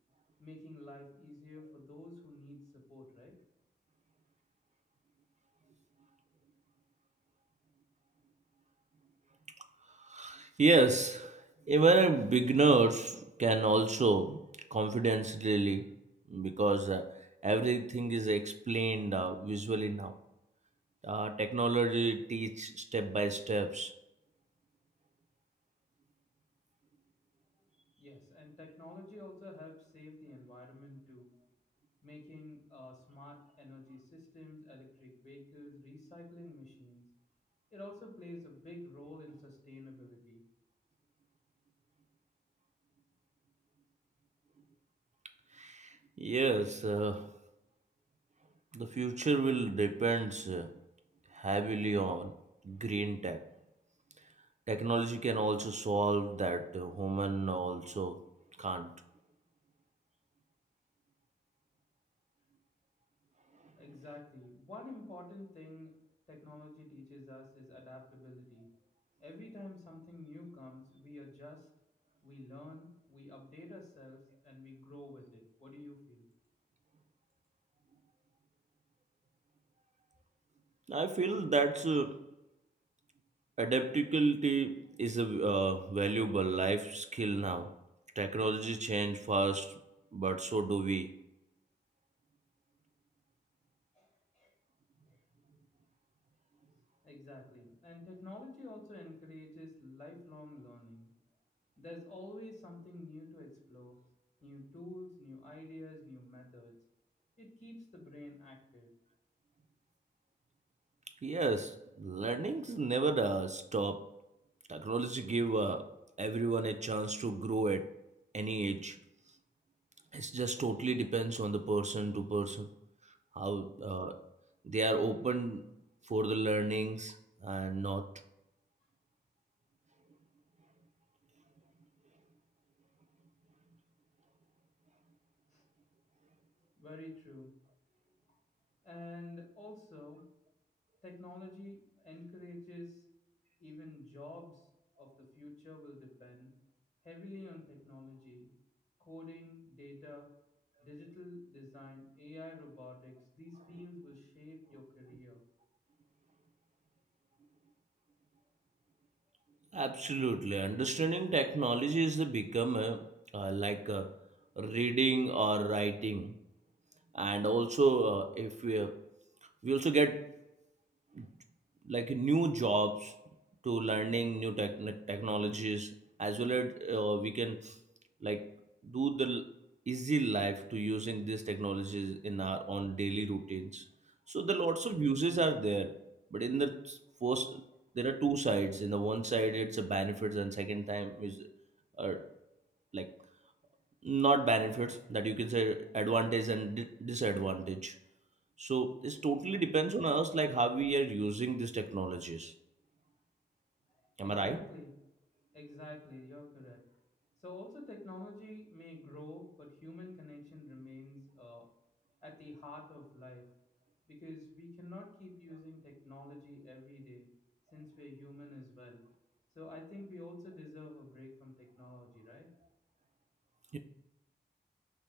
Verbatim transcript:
making life easier for those who need support, right? Yes, even beginners can also confidence really because uh, everything is explained uh, visually now. Uh, technology teach step by steps. Yes, and technology also helps save the environment too, making uh, smart energy systems, electric vehicles, recycling machines. It also plays a big role in sustainability. Yes, uh, the future will depends uh, heavily on green tech. Technology can also solve that uh, human also can't. Exactly. One important thing technology teaches us is adaptability. Every time something new comes, we adjust, we learn, we update ourselves, and we grow with it. What do you feel? I feel that's uh, adaptability is a uh, valuable life skill now. Technology change fast, but so do we. Exactly. And technology also encourages lifelong learning. There's always something new to explore, new tools, new ideas, new methods. It keeps the brain active. Yes, learnings never uh, stop. Technology give uh, everyone a chance to grow at any age. It just totally depends on the person to person how uh, they are open for the learnings and not. Very true. And also, technology encourages even jobs of the future will depend heavily on technology, coding, data, digital design, A I, robotics. These fields will shape your career. Absolutely, understanding technology is the become a, uh, like uh reading or writing, and also uh, if we we also get like new jobs to learning new tech- technologies as well as uh, we can like do the l- easy life to using these technologies in our on daily routines. So the lots of uses are there, but in the first there are two sides. In the one side it's a benefits and second time is uh, like not benefits, that you can say advantage and di- disadvantage. So this totally depends on us, like how we are using these technologies. Am I right? Exactly. Exactly. You're correct. So, also, technology may grow, but human connection remains uh, at the heart of life because we cannot keep using technology every day since we're human as well. So, I think we also deserve a break from technology, right?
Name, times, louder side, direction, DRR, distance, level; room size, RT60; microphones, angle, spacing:
voice 1, 0.4-3.4 28.0-31.3 32.0-37.0 37.7-40.4 63.7-65.9 66.3-68.7 69.2-71.7 72.2-76.2 93.9-94.1 94.3-94.5 97.0-101.1 101.8-104.0 104.4-106.7 107.4-108.9 135.5-135.6 136.8-137.5 138.8-140.2 141.0-143.0 143.6-144.7 145.0-146.5 147.0-148.5 149.0-150.3 150.8-155.4 204.2-204.9 205.5-207.0 207.4-211.7 212.2-213.5 214.1-217.3 217.7-219.0 219.5-222.5, left 1 dB, 40° left, 0 dB, 1.5 m, -50 dB
voice 2, 10.0-14.4 14.7-15.9 16.3-20.1 21.0-23.9 45.5-47.3 48.7-50.7 51.3-52.3 52.6-53.4 54.7-58.2 58.6-58.9 80.9-82.3 83.6-87.7 88.2-89.8 90.1-91.2 111.2-114.1 114.7-117.9 118.3-119.0 120.1-122.7 123.3-124.2 124.6-125.7 126.0-127.2 127.4-128.1 159.7-164.2 164.6-166.3 167.1-169.0 169.6-170.3 171.1-171.2 171.8-173.2 173.6-175.9 176.2-177.8 178.2-178.4 178.8-179.4 179.9-183.8 184.3-186.0 186.3-187.6 187.9-191.5 192.0-192.2 192.9-193.1 194.0-198.0 198.6-202.5 204.2-204.6 223.7-223.8, right 3 dB, 40° right, 6 dB, 0.4 m, -32 dB
3.5 x 3.2 x 4.2 m, 0.88 s
wide cardioid pair, 80°, 18 cm